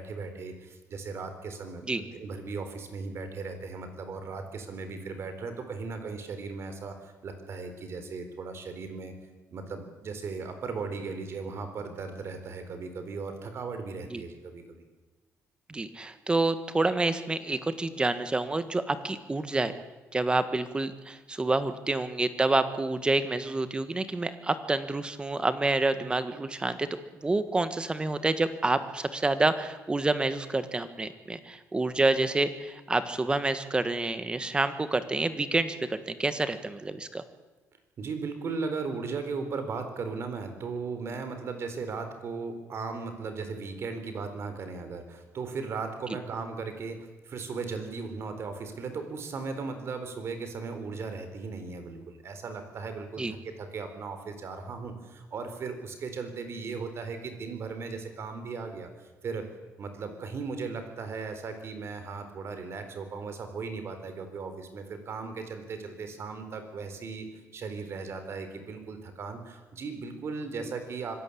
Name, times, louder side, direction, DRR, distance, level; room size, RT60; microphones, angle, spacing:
voice 1, 0.0-9.1 9.5-14.8 38.0-59.5 59.8-67.3 67.5-71.2, right 4 dB, 50° right, 8 dB, 4.1 m, -37 dB
voice 2, 15.7-19.7 20.1-37.2 53.2-53.3, right 2 dB, 15° right, 11 dB, 1.6 m, -28 dB
25.0 x 17.0 x 8.6 m, 1.2 s
cardioid pair, 130°, 6 cm